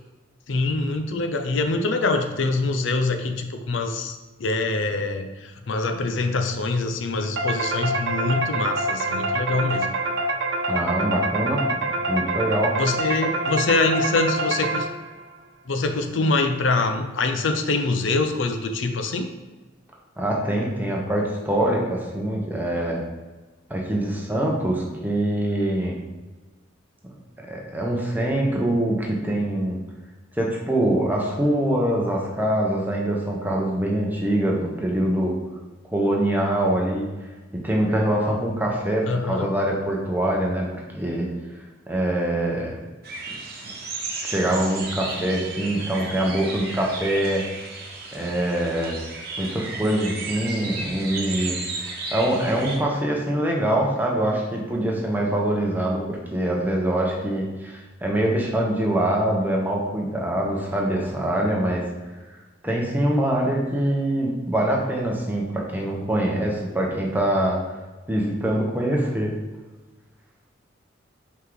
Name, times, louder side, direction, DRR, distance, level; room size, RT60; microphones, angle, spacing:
voice 1, 0.5-9.9 12.8-14.9 15.7-19.3 39.1-39.5, left 3 dB, 85° left, 6 dB, 0.6 m, -24 dB
sound 1, 7.4-15.2, right 2 dB, 80° right, 0.8 m, -26 dB
voice 2, 10.7-11.8 12.1-12.8 20.2-23.0 23.7-26.0 27.5-29.8 30.3-35.3 35.8-37.1 37.6-41.3 41.9-42.8 43.6-43.7 44.2-47.4 48.1-49.0 49.4-51.6 52.1-61.8 62.6-67.6 68.1-69.3, right 1 dB, 10° right, -2 dB, 1.1 m, -24 dB
sound 2, 43.0-52.8, right 3 dB, 55° right, 1.1 m, -34 dB
5.4 x 4.9 x 3.9 m, 1.2 s
head